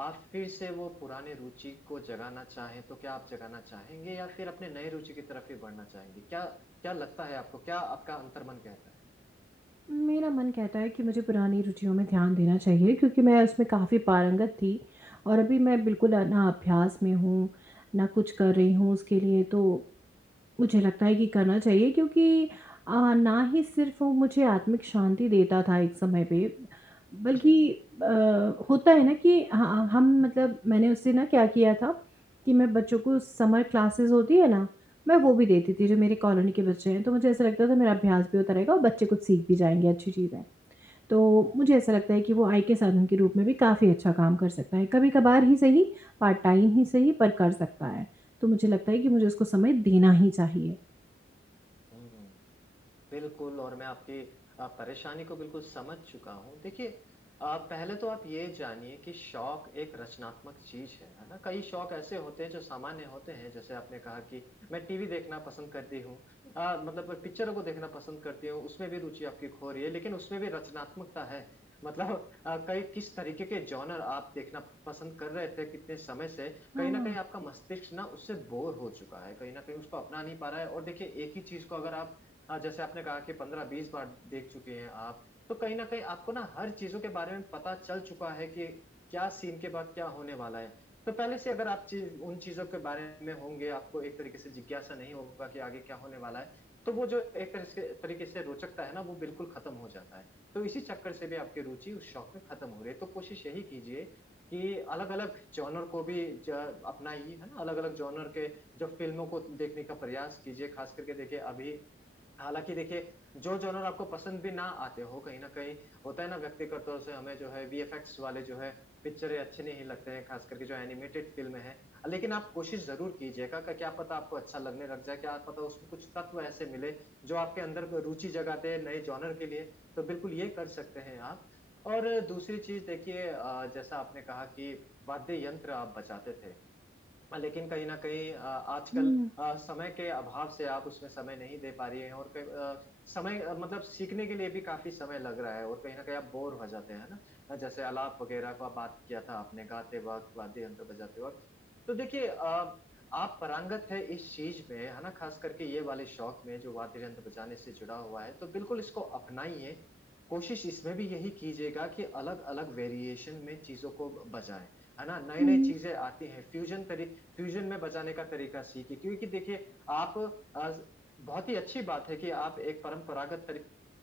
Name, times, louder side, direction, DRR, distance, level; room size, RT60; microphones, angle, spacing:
voice 1, 0.0-6.6 6.8-9.0 27.4-27.5 41.4-41.7 51.9-52.4 53.1-54.3 54.6-57.0 57.4-71.5 71.8-82.2 82.5-85.2 85.5-88.8 89.1-90.7 91.1-96.5 96.8-100.2 100.5-104.1 104.5-111.8 112.4-118.8 119.0-121.8 122.0-127.0 127.2-129.7 130.0-131.4 131.8-136.6 137.3-151.3 151.9-152.7 153.1-159.8 160.3-164.7 165.0-167.1 167.4-170.9 171.2-173.6, equal, 10° left, 2 dB, 2.5 m, -40 dB
voice 2, 9.9-17.5 17.9-19.8 20.6-26.8 27.1-32.0 32.5-34.7 35.1-40.4 40.8-48.0 48.4-50.8 76.8-77.1 138.9-139.3 165.4-165.7, right 1 dB, 15° right, 6 dB, 0.7 m, -24 dB
26.0 x 9.6 x 2.7 m, 0.37 s
head